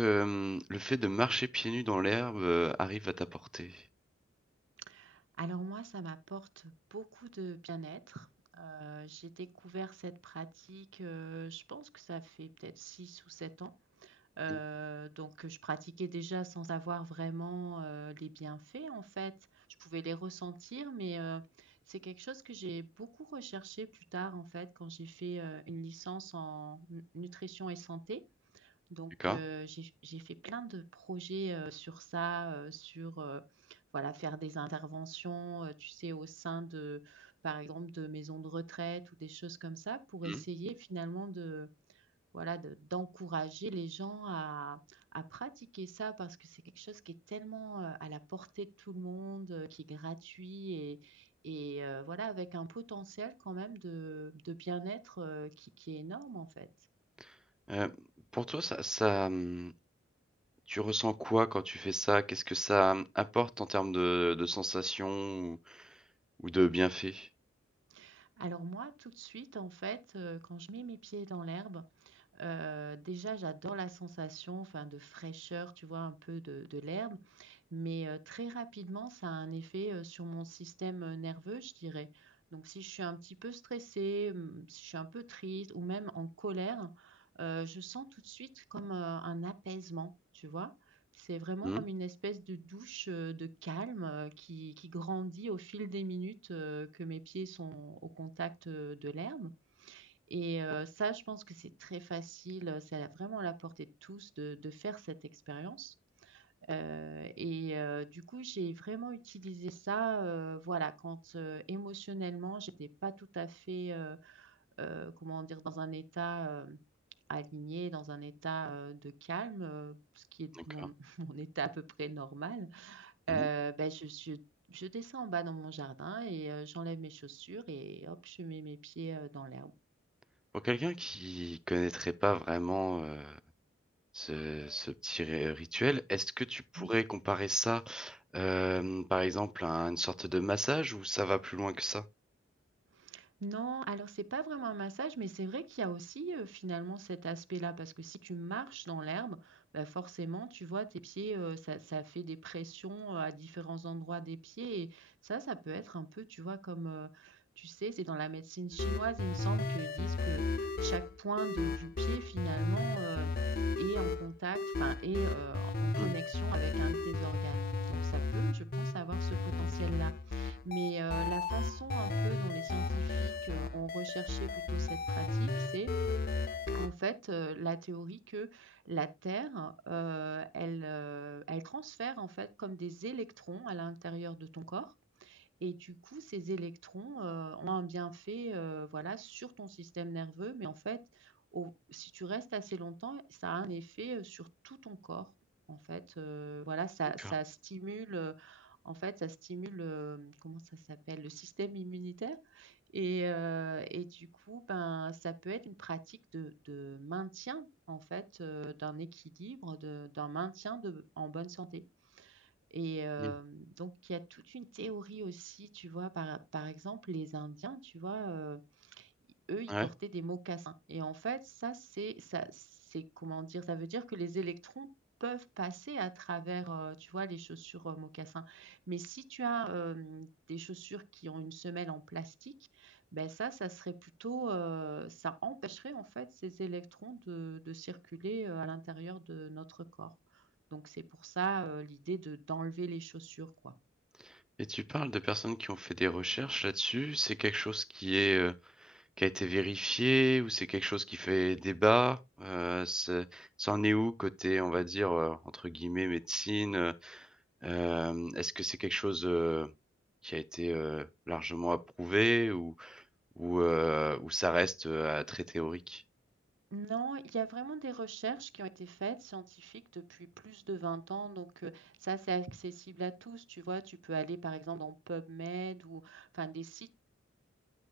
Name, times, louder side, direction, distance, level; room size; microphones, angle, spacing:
voice 1, 0.0-3.8 14.5-14.6 29.2-29.4 40.2-40.4 57.7-57.9 58.3-59.7 60.7-65.9 66.4-67.3 91.6-91.8 120.8-120.9 123.3-123.5 130.6-133.4 134.1-142.0 166.0-166.1 213.2-213.3 219.7-219.9 244.2-244.3 244.7-248.5 248.8-257.3 257.6-259.7 260.2-263.0 263.4-266.0, right 1 dB, 5° right, 0.4 m, -32 dB
voice 2, 4.9-8.3 8.5-13.7 14.0-28.2 28.5-33.4 33.7-41.7 42.3-56.7 67.9-90.7 91.2-99.5 99.8-105.9 106.2-116.8 117.3-124.4 124.7-129.7 136.8-136.9 143.0-163.3 163.8-175.9 176.7-184.9 185.2-195.3 195.7-200.6 200.9-211.8 212.2-218.6 219.0-219.1 219.5-224.9 225.2-240.1 240.7-243.7 266.7-276.9, right 4 dB, 65° right, 0.7 m, -40 dB
sound 1, 158.7-176.9, left 3 dB, 50° left, 0.7 m, -34 dB
9.7 x 9.5 x 2.3 m
head